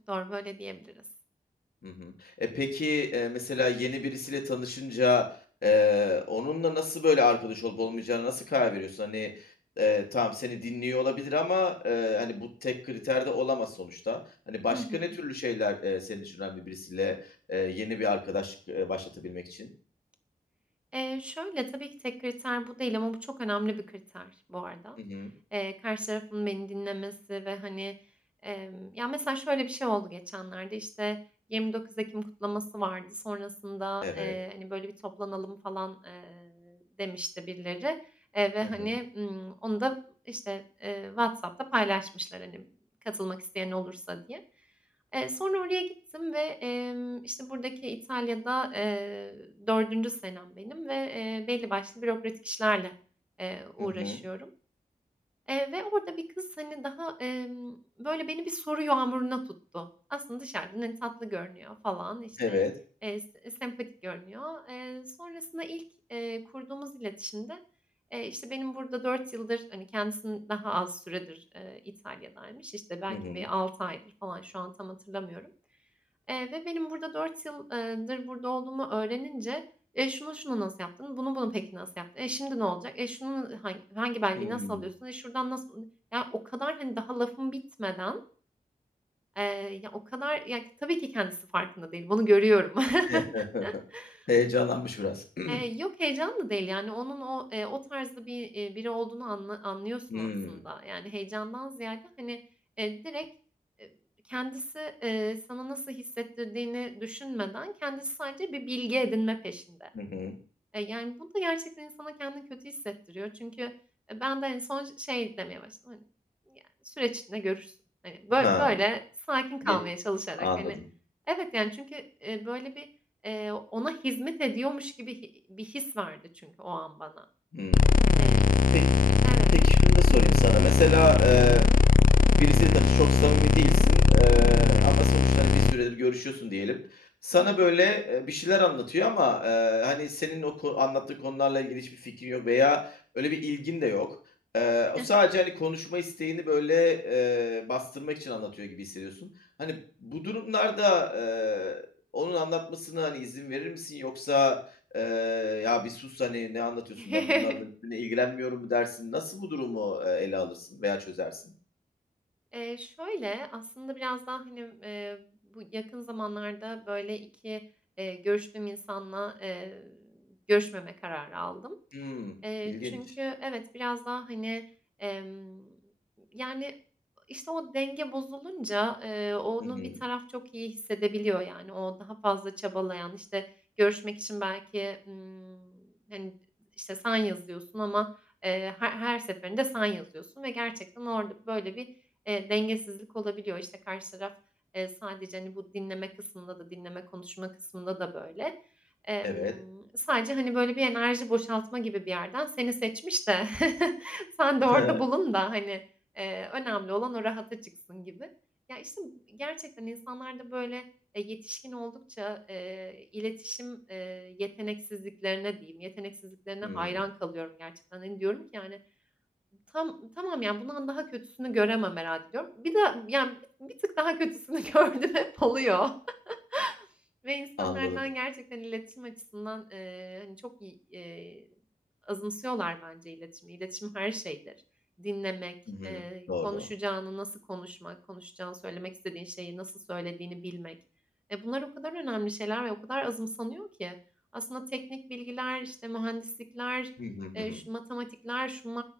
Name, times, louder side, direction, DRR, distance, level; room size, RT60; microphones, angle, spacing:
voice 1, 0.1-0.9 14.7-15.1 20.9-23.8 24.1-25.0 25.5-27.9 28.4-31.2 31.5-34.9 35.2-38.0 38.3-39.9 40.3-42.6 43.1-44.4 45.1-45.9 46.1-52.9 53.4-54.5 55.5-59.4 59.7-62.6 63.0-63.7 64.0-65.8 66.1-67.6 68.1-75.5 76.3-79.6 79.9-85.8 86.1-88.2 89.4-94.3 95.5-102.4 102.8-103.3 103.8-103.9 104.3-109.9 110.7-113.7 114.1-116.0 116.5-116.6 116.8-117.7 118.0-119.0 119.3-120.8 121.3-122.9 123.2-127.2 128.2-128.6 129.2-129.5 145.0-145.1 157.0-157.6 162.5-167.6 168.0-170.0 170.5-171.8 172.4-174.6 175.0-175.7 176.3-176.7 177.3-183.4 183.8-185.8 186.1-186.3 186.8-188.1 188.4-191.9 192.3-194.3 194.7-196.1 196.3-198.5 199.1-205.8 206.2-207.4 207.9-208.3 208.7-210.8 211.1-218.8 219.7-225.9 226.3-226.9 227.2-231.4 232.1-234.5 235.0-235.5 235.8-240.8 241.3-244.0 244.3-246.9 247.3-248.8, equal, 5° right, 6 dB, 2.2 m, -33 dB
voice 2, 1.8-5.3 5.6-9.3 9.8-14.2 14.5-17.2 17.5-19.7 25.0-25.3 34.0-34.3 53.8-54.2 62.4-62.7 73.1-73.4 84.4-84.9 93.1-93.6 94.3-95.6 100.1-100.6 110.0-110.3 118.4-118.6 119.7-119.8 120.4-120.9 127.5-127.9 128.2-128.3 128.7-128.8 129.5-131.6 132.3-144.1 144.5-149.1 149.6-151.8 152.1-154.6 154.9-157.5 157.9-161.4 171.9-172.3 172.7-173.0 179.6-180.0 199.2-199.5 204.7-205.0 216.6-216.9 227.6-228.0 235.7-236.0 236.3-236.7 247.0-247.6, left 4 dB, 85° left, 3 dB, 3.5 m, -28 dB
sound 1, 127.7-135.7, left 5 dB, 65° left, 0.6 m, -19 dB
9.9 x 9.5 x 8.9 m, 0.40 s
wide cardioid pair, 95°, 15 cm